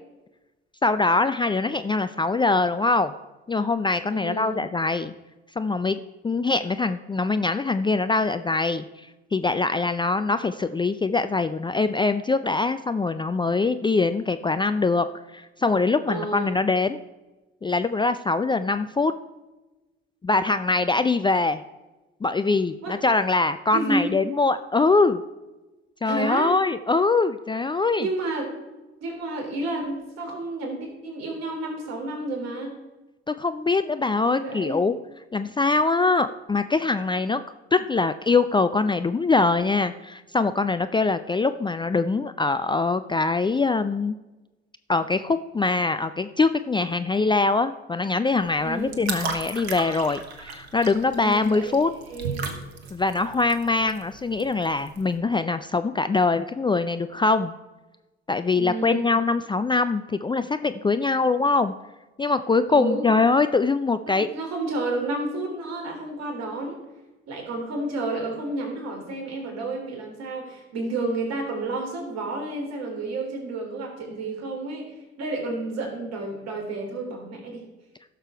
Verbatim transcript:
Sau đó là hai đứa nó hẹn nhau là sáu giờ đúng không, nhưng mà hôm nay con này nó đau dạ dày, xong nó mới hẹn với thằng, nó mới nhắn với thằng kia nó đau dạ dày, thì đại loại là nó nó phải xử lý cái dạ dày của nó êm êm trước đã, xong rồi nó mới đi đến cái quán ăn được. Xong rồi đến lúc mà ừ. con này nó đến là lúc đó là sáu giờ năm phút và thằng này đã đi về, bởi vì nó cho rằng là con này đến muộn. Ừ trời à? ơi ừ trời ơi nhưng mà nhưng mà ý là sao không nhắn tin, tin yêu nhau năm sáu năm rồi mà. Tôi không biết nữa bà ơi, kiểu làm sao á mà cái thằng này nó rất là yêu cầu con này đúng giờ nha. Xong rồi con này nó kêu là cái lúc mà nó đứng ở cái um, ở cái khúc mà ở cái trước cái nhà hàng Hay Lao á, và nó nhắn đến thằng này và nó biết tin thằng này đã đi về rồi, nó đứng đó ba mươi phút và nó hoang mang, nó suy nghĩ rằng là mình có thể nào sống cả đời với cái người này được không, tại vì là ừ. quen nhau năm sáu năm thì cũng là xác định cưới nhau đúng không, nhưng mà cuối cùng ừ. trời ơi tự dưng một cái nó không chờ được năm phút nữa đã không qua đón, lại còn không chờ, lại còn không nhắn hỏi xem em ở đâu, em bị làm sao. Bình thường người ta còn lo sốt vó lên xem là người yêu trên đường có gặp chuyện gì không ấy, đây lại còn giận đòi đòi về thôi bỏ mẹ đi.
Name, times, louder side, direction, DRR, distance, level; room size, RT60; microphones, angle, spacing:
voice 1, 0.8-3.1 3.5-5.1 5.6-6.0 6.2-15.0 15.3-17.0 17.6-19.1 20.2-21.6 22.2-25.2 26.0-28.1 33.3-34.9 35.3-37.4 37.7-44.2 44.9-51.9 52.9-57.5 58.3-61.7 62.2-64.3, left 3 dB, 15° left, 10 dB, 0.5 m, -23 dB
voice 2, 4.1-4.5 16.1-16.5 22.8-23.0 23.7-24.1 26.0-26.6 28.0-28.5 29.0-32.7 34.2-34.8 48.6-49.0 51.1-51.8 52.1-52.5 58.5-59.1 62.7-63.0 64.1-66.8 67.3-77.6, right 2 dB, 55° right, 2 dB, 3.5 m, -31 dB
sound 1, 48.4-55.1, right 4 dB, 80° right, 1.2 m, -35 dB
16.0 x 6.8 x 4.4 m, 1.1 s
figure-of-eight pair, 55°, 31 cm